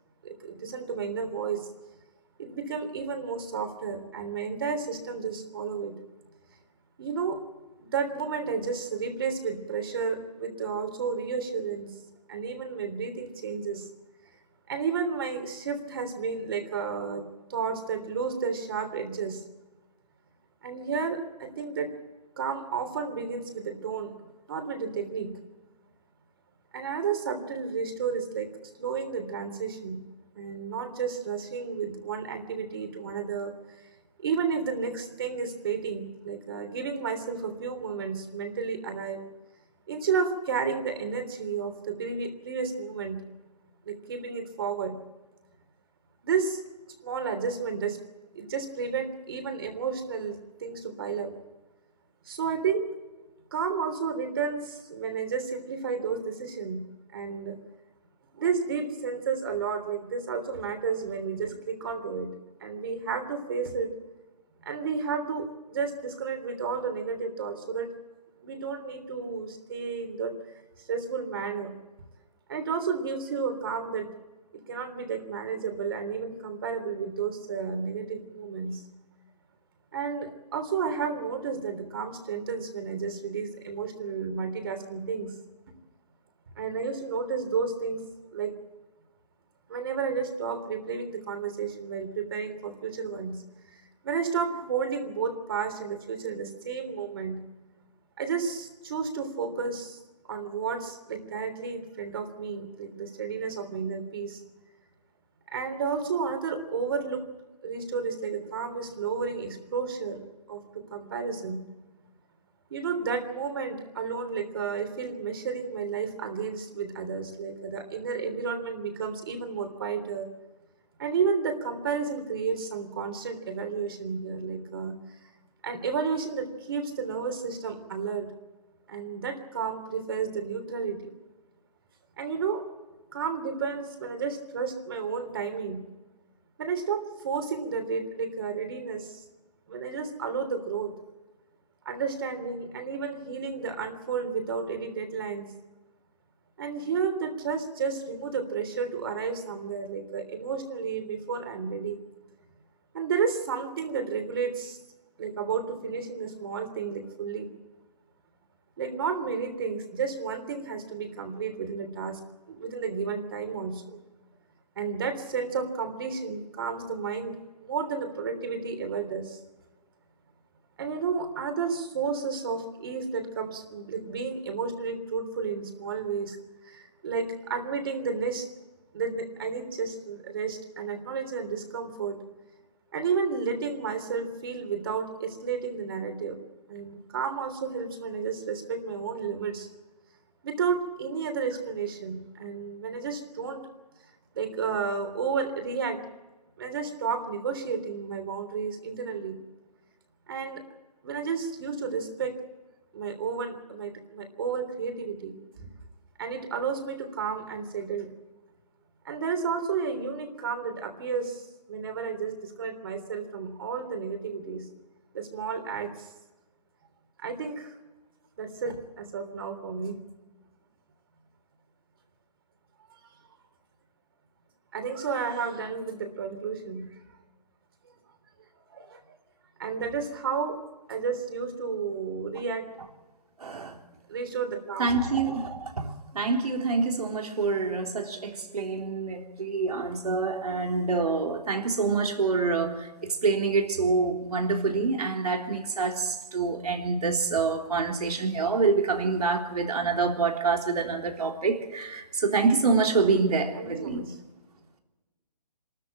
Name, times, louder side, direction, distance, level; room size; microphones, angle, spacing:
voice 1, 0.2-1.7 2.4-6.0 7.0-7.4 7.8-11.9 12.3-13.8 14.7-17.2 17.5-19.4 20.6-21.9 22.4-25.3 26.7-30.0 30.3-33.5 34.2-39.2 39.9-43.2 43.8-45.0 46.2-46.6 47.0-48.0 48.3-51.3 52.2-52.8 53.5-56.8 57.1-57.5 58.3-62.3 62.6-63.9 64.6-67.9 68.4-70.3 70.9-71.7 72.5-74.1 74.7-78.8 79.9-85.3 86.6-88.0 88.3-88.5 89.7-93.4 94.0-97.4 98.2-100.0 100.3-104.4 105.5-107.2 107.6-110.2 110.5-111.6 112.7-120.3 121.0-125.0 125.6-128.3 128.9-131.1 132.2-132.6 133.1-135.8 136.6-139.2 139.7-140.9 141.8-145.5 146.6-152.0 152.9-154.8 155.2-157.5 158.8-162.2 162.5-164.0 164.8-167.3 167.6-169.4 170.8-176.4 176.6-178.4 178.9-182.2 182.9-186.4 186.7-189.7 190.4-193.6 194.3-196.0 196.6-199.4 200.3-200.6 201.0-202.3 202.9-205.7 206.2-208.1 209.0-214.7 215.1-216.1 217.2-217.7 218.4-220.0 224.7-226.9 228.7-229.0 229.6-230.5 230.9-232.6 234.1-234.9 253.5-254.2, right 5 dB, 35° right, 3.3 m, -32 dB
voice 2, 233.4-233.8 234.8-254.0, right 4 dB, 65° right, 3.5 m, -26 dB
26.5 x 13.0 x 8.9 m
hypercardioid pair, 170°, 21 cm